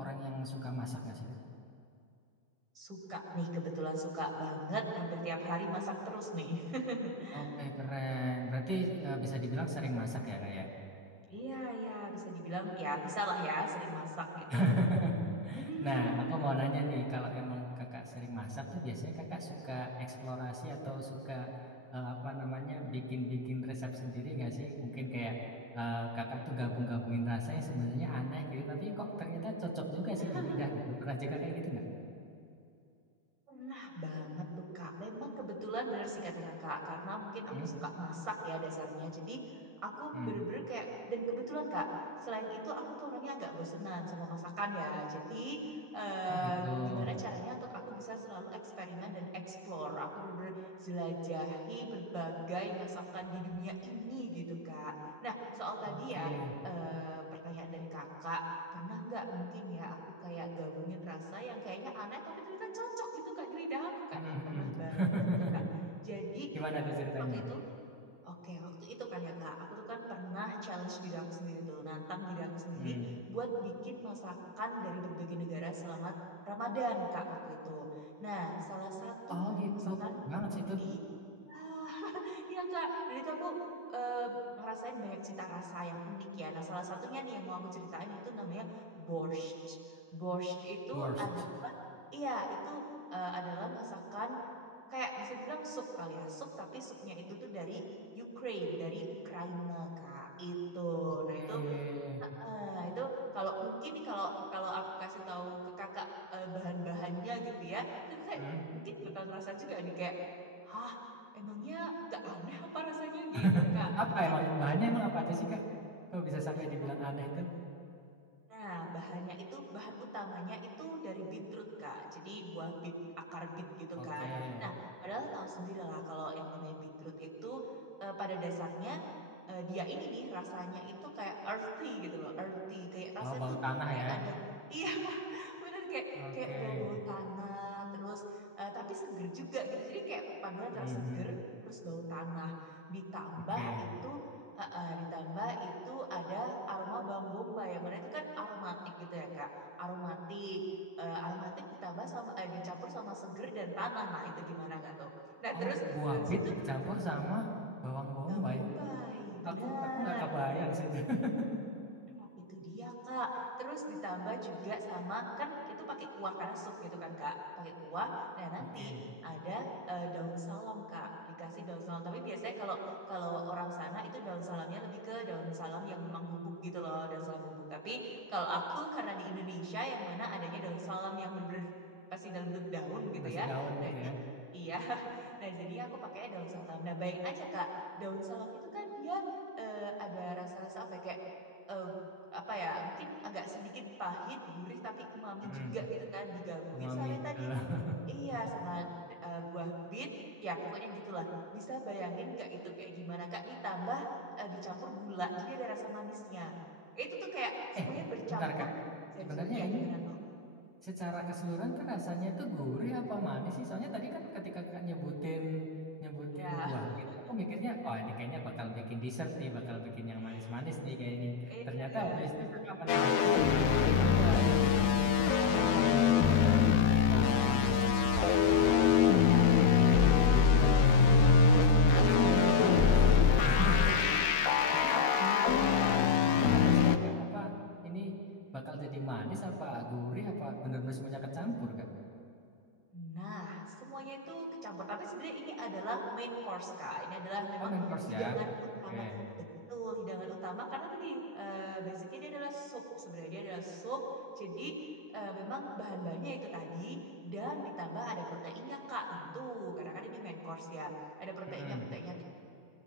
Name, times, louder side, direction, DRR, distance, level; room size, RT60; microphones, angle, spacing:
voice 1, 0.0-1.4 7.3-10.7 14.5-15.1 15.4-21.5 21.9-25.4 25.7-31.8 37.5-37.7 40.1-40.3 46.3-47.1 55.9-56.5 64.1-65.6 66.5-67.4 72.7-73.1 79.3-79.9 80.3-80.8 90.9-91.2 101.4-102.2 108.3-108.6 113.3-113.7 114.0-115.6 116.1-117.5 124.0-124.6 133.2-134.2 136.2-136.8 140.7-141.3 143.6-143.8 155.5-156.4 156.7-157.5 157.8-158.7 159.4-161.3 168.8-169.0 183.1-184.2 195.4-195.7 196.7-197.9 207.8-207.9 208.3-208.7 209.2-209.9 210.8-215.7 216.0-216.9 217.3-221.3 221.7-224.8 225.4-231.0 231.5-231.6 231.9-234.1 234.7-235.8 236.2-237.6 237.8-238.2 238.5-241.9 247.6-248.4 248.9-249.2 261.5-261.8, equal, 15° right, -1 dB, 7.9 m, -37 dB
voice 2, 2.7-7.5 11.3-14.7 15.5-16.4 30.1-30.7 33.5-41.9 42.2-56.3 56.6-58.5 58.7-65.2 66.0-66.5 67.3-67.6 68.2-73.0 73.3-76.1 76.5-79.4 79.9-80.2 80.8-81.0 81.5-83.6 83.9-89.8 90.1-91.7 92.1-92.8 93.1-94.4 94.9-97.8 98.1-101.6 102.2-108.4 108.7-110.2 110.6-111.0 111.3-113.5 113.7-113.9 114.2-114.3 118.5-124.7 125.0-127.6 128.0-129.0 129.5-133.6 133.9-134.4 134.7-144.2 144.5-149.5 149.8-150.6 151.0-155.1 155.4-155.8 156.1-156.6 158.2-160.3 162.1-168.9 169.2-181.7 182.1-183.5 183.8-184.1 184.5-191.2 191.7-192.0 192.3-197.5 198.1-198.9 199.2-200.1 200.4-204.1 204.4-206.6 207.0-207.5 207.8-208.7 209.1-210.2 216.3-217.1 220.2-220.6 221.5-222.2 226.0-226.7 230.5-231.4 232.0-232.5 242.9-247.7 248.1-254.0 254.3-254.8 255.1-260.9 261.2-262.2, right 1 dB, 30° right, 1 dB, 6.8 m, -40 dB
sound 1, 222.9-237.0, left 6 dB, 45° left, 1.6 m, -25 dB
27.5 x 16.5 x 9.4 m, 2.6 s
figure-of-eight pair, 90°, 0 cm